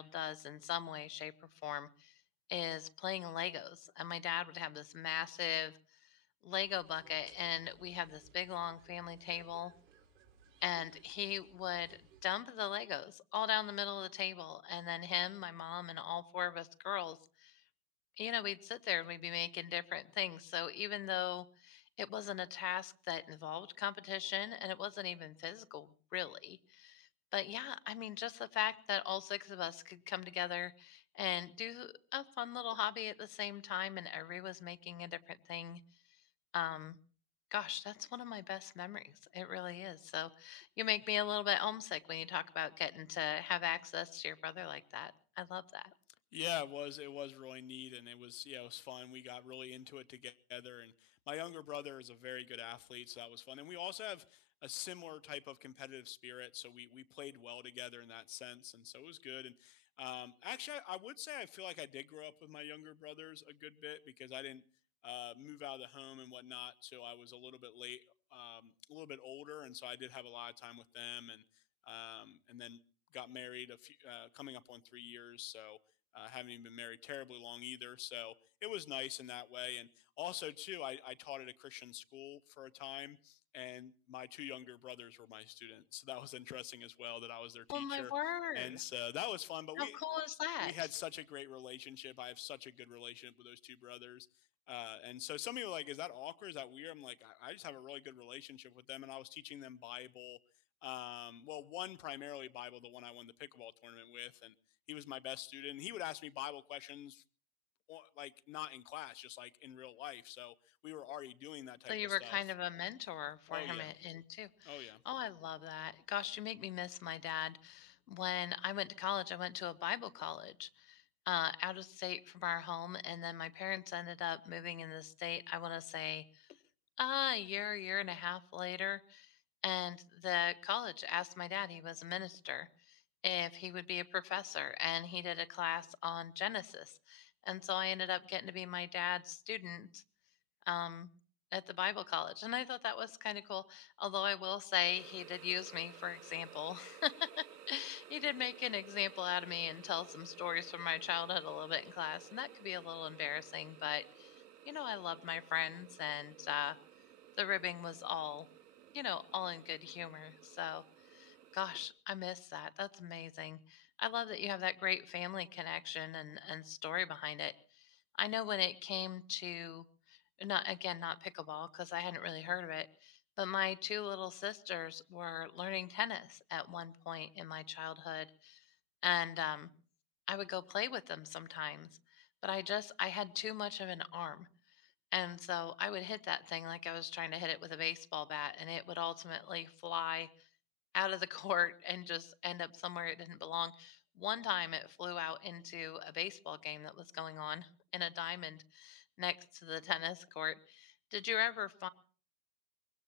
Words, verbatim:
does in some way, shape, or form is playing Legos. And my dad would have this massive Lego bucket, and we have this big long family table, and he would dump the Legos all down the middle of the table. And then him, my mom, and all four of us girls, you know, we'd sit there and we'd be making different things. So even though it wasn't a task that involved competition and it wasn't even physical, really. But yeah, I mean, just the fact that all six of us could come together and do a fun little hobby at the same time and every was making a different thing. Um, gosh, that's one of my best memories. It really is. So you make me a little bit homesick when you talk about getting to have access to your brother like that. I love that. Yeah, it was it was really neat, and it was yeah, it was fun. We got really into it together, and my younger brother is a very good athlete, so that was fun. And we also have a similar type of competitive spirit, so we we played well together in that sense, and so it was good. And um, actually, I, I would say I feel like I did grow up with my younger brothers a good bit because I didn't uh, move out of the home and whatnot, so I was a little bit late, um, a little bit older, and so I did have a lot of time with them, and um, and then got married a few, uh, coming up on three years, so. Uh, haven't even been married terribly long either, so it was nice in that way. And also, too, I, I taught at a Christian school for a time, and my two younger brothers were my students, so that was interesting as well. That I was their Oh my teacher, and word. so that was fun. But How we cool is we that? had such a great relationship. I have such a good relationship with those two brothers. Uh, and so some people are like, is that awkward? Is that weird? I'm like, I, I just have a really good relationship with them. And I was teaching them Bible. Um, well, one primarily Bible, the one I won the pickleball tournament with. And he was my best student. He would ask me Bible questions, o- like not in class, just like in real life. So we were already doing that So type you of were kind stuff. of a mentor for Oh, him yeah. in in too. Oh, yeah. Oh, I love that. Gosh, you make me miss my dad. When I went to college, I went to a Bible college uh, out of state from our home, and then my parents ended up moving in the state. I want to say uh, a year, year and a half later, and the college asked my dad, he was a minister, if he would be a professor. And he did a class on Genesis. And so I ended up getting to be my dad's student um, at the Bible college. And I thought that was kind of cool. Although I will say he did use me for example. He did make an example out of me and tell some stories from my childhood a little bit in class. And that could be a little embarrassing. But, you know, I loved my friends, and uh, the ribbing was all, you know, all in good humor. So, gosh, I miss that. That's amazing. I love that you have that great family connection and, and story behind it. I know when it came to, not again, not pickleball, because I hadn't really heard of it, but my two little sisters were learning tennis at one point in my childhood, and um, I would go play with them sometimes. But I just I had too much of an arm, and so I would hit that thing like I was trying to hit it with a baseball bat, and it would ultimately fly out of the court and just end up somewhere it didn't belong. One time it flew out into a baseball game that was going on in a diamond next to the tennis court. Did you ever find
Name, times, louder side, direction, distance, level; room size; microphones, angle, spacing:
voice 1, 0.0-1.3 1.6-2.1 2.5-5.7 6.4-9.7 10.6-17.5 18.2-35.8 36.5-37.0 37.5-45.9 87.7-88.7 89.8-90.7 111.9-126.5 127.0-129.3 129.6-140.0 140.7-141.1 141.5-154.4 154.7-156.8 157.4-158.5 158.9-160.8 161.1-167.9 168.2-178.6 179.0-179.7 180.3-181.9 182.2-184.5 185.1-190.3 190.9-201.9, left 12 dB, 80° left, 1.1 m, -39 dB
sound 1, 6.6-12.2, right 6 dB, 25° right, 3.8 m, -63 dB
voice 2, 46.3-64.6 65.0-68.0 68.3-72.8 73.1-75.8 76.1-78.3 78.6-88.1 88.5-90.0 90.6-94.3 94.7-100.4 100.8-104.5 104.9-107.2 107.9-112.4 113.5-113.9 114.6-115.0, left 14 dB, 55° left, 0.8 m, -46 dB
sound 2, 144.8-161.9, right 11 dB, 85° right, 2.8 m, -56 dB
24.0 x 20.5 x 2.9 m
supercardioid pair, 160°, 47 cm